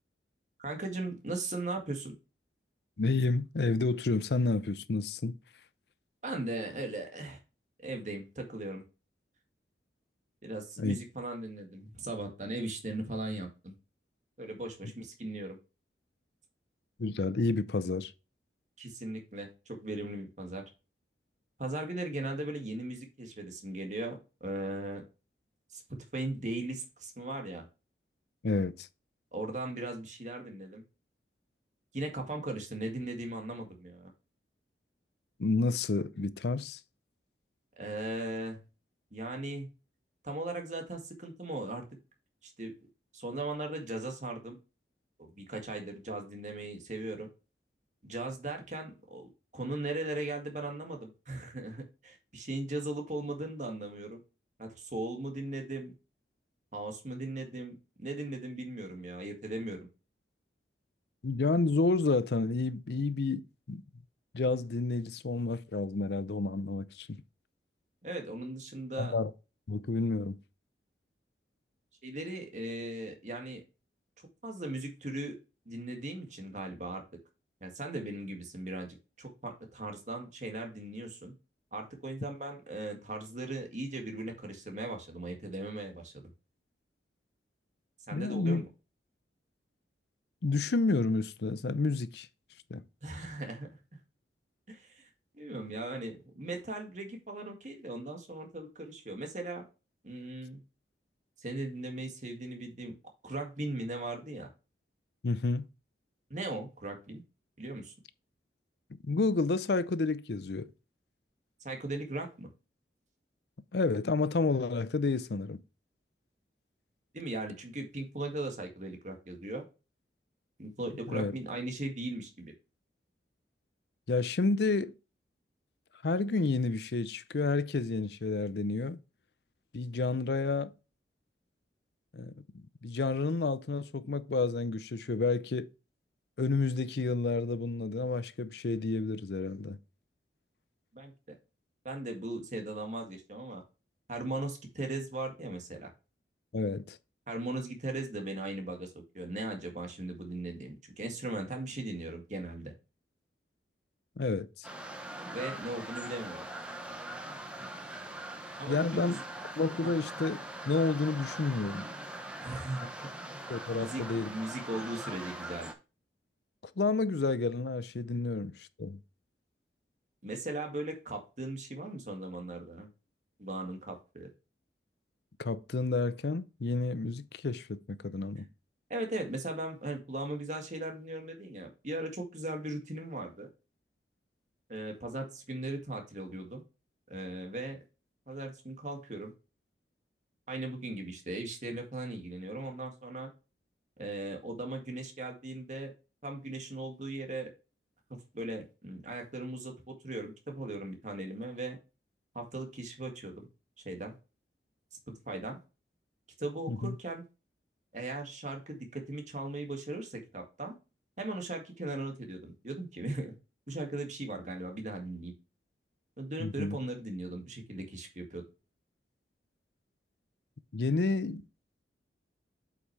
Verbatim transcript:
Kankacığım nasılsın, ne yapıyorsun? İyiyim. Evde oturuyorum. Sen ne yapıyorsun? Nasılsın? Ben de öyle eh, evdeyim, takılıyorum. Biraz İyi. müzik falan dinledim. Sabahtan ev işlerini falan yaptım. Böyle boş boş miskinliyorum. Güzel. İyi bir pazar. Kesinlikle çok verimli bir pazar. Pazar günleri genelde böyle yeni müzik keşfedesim geliyor. Ee, Spotify'ın Daylist kısmı var ya. Evet. Oradan biraz bir şeyler dinledim. Yine kafam karıştı. Ne dinlediğimi anlamadım ya. Nasıl bir tarz? Ee, Yani tam olarak zaten sıkıntım o. Artık işte son zamanlarda caza sardım. Birkaç aydır caz dinlemeyi seviyorum. Caz derken o konu nerelere geldi ben anlamadım. Bir şeyin caz olup olmadığını da anlamıyorum. Artık soul mu dinledim, house mu dinledim, ne dinledim bilmiyorum ya, ayırt edemiyorum. Yani zor zaten. İyi, iyi bir caz dinleyicisi olmak lazım herhalde onu anlamak için. Evet, onun dışında Allah. Bakı bilmiyorum. şeyleri e, yani çok fazla müzik türü dinlediğim için galiba artık. Yani sen de benim gibisin birazcık. Çok farklı tarzdan şeyler dinliyorsun. Artık o yüzden ben e, tarzları iyice birbirine karıştırmaya başladım. Ayırt edememeye başladım. Sende de oluyor Yani mu? düşünmüyorum üstüne. Sen, müzik işte. Bilmiyorum ya, hani metal, reggae falan okey de ondan sonra ortalık karışıyor. Mesela hmm, senin de dinlemeyi sevdiğini bildiğim Kurak Bin mi ne vardı ya? Hı hı. Ne o Kurak Bin? Biliyor musun? Google'da psychedelic yazıyor. Psychedelic rock mı? Evet ama tam olarak da değil sanırım. Değil mi yani? Çünkü Pink Floyd'da da psychedelic rock yazıyor. Pink Floyd'la Kurak Evet. Bin aynı şey değilmiş gibi. Ya şimdi her gün yeni bir şey çıkıyor. Herkes yeni şeyler deniyor. Bir janraya, e, bir janrının altına sokmak bazen güçleşiyor. Belki önümüzdeki yıllarda bunun adına başka bir şey diyebiliriz herhalde. Belki de. Ben de bu sevdadan vazgeçtim ama Hermanos Giterez vardı ya mesela. Evet. Hermanos Giterez de beni aynı baga sokuyor. Ne acaba şimdi bu dinlediğim? Çünkü enstrümantal bir şey dinliyorum genelde. Evet. Ve ne olduğunu bilemiyorum. Ama Yani ben biliyormuş. bu noktada işte ne olduğunu düşünmüyorum. O tarafta Müzik, değil. müzik olduğu sürece güzel. Kulağıma güzel gelen her şeyi dinliyorum işte. Mesela böyle kaptığın bir şey var mı son zamanlarda? Kulağının kaptığı. Kaptığın derken yeni müzik keşfetmek adına mı? Evet, evet, mesela ben hani kulağıma güzel şeyler dinliyorum dedin ya. Bir ara çok güzel bir rutinim vardı. Ee, pazartesi günleri tatil alıyordum. Ee, ve pazartesi günü kalkıyorum. Aynı bugün gibi işte ev işleriyle falan ilgileniyorum. Ondan sonra e, odama güneş geldiğinde tam güneşin olduğu yere hafif böyle hmm, ayaklarımı uzatıp oturuyorum. Kitap alıyorum bir tane elime ve haftalık keşfi açıyordum şeyden, Spotify'dan. Kitabı Hı hı. okurken eğer şarkı dikkatimi çalmayı başarırsa kitaptan hemen o şarkıyı kenara not ediyordum. Diyordum ki bu şarkıda bir şey var galiba, bir daha dinleyeyim. Hı Dönüp dönüp hı. onları dinliyordum. Bu şekilde keşif yapıyordum. Yeni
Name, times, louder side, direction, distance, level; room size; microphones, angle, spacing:
voice 1, 0.6-2.1 6.2-7.4 7.8-8.8 10.4-13.7 14.4-15.6 18.8-20.6 21.6-25.0 25.7-27.7 29.3-30.8 31.9-34.1 37.8-38.6 39.1-39.7 40.2-41.9 42.4-42.7 43.1-44.6 45.2-47.3 48.0-54.2 54.6-55.9 56.7-59.9 68.0-69.1 72.0-73.6 74.4-75.4 75.7-77.0 77.6-78.9 79.2-81.3 81.7-86.2 88.1-88.7 93.0-93.7 94.7-95.1 95.3-99.6 100.0-100.6 101.4-102.9 103.2-104.5 106.3-107.2 107.6-107.9 111.6-112.5 117.1-119.7 120.6-122.5 140.9-141.1 141.8-143.6 144.1-145.9 147.3-152.7 155.3-156.5 158.6-159.2 159.8-159.9 162.4-163.1 163.7-165.7 170.2-172.9 173.4-174.3 178.9-183.5 184.7-186.6 187.1-187.8 188.3-189.3 190.5-193.3 194.0-195.9 196.2-197.5 198.1-201.8 202.3-203.5 203.8-204.1 205.3-205.6 206.4-207.2 207.9-210.7 211.2-213.3 213.7-215.3 216.2-218.4, right 2 dB, 45° right, 2.0 m, -38 dB
voice 2, 3.0-5.4 10.8-11.0 17.0-18.1 28.4-28.9 35.4-36.8 61.2-63.8 64.3-67.2 69.0-69.3 69.7-70.4 88.1-88.6 90.4-92.3 92.7-92.8 105.2-105.7 108.9-110.7 113.7-115.6 121.1-121.3 124.1-124.9 126.0-129.0 129.7-130.7 132.1-132.3 132.8-135.7 136.4-139.8 146.5-147.0 154.2-154.7 158.7-159.2 159.6-160.4 160.7-161.9 163.5-164.3 166.8-169.0 175.4-178.5 206.7-207.0 216.4-216.8 220.7-221.4, left 3 dB, 70° left, 0.6 m, -30 dB
sound 1, 154.6-165.7, right 1 dB, 5° right, 1.0 m, -42 dB
8.2 x 5.7 x 3.2 m
head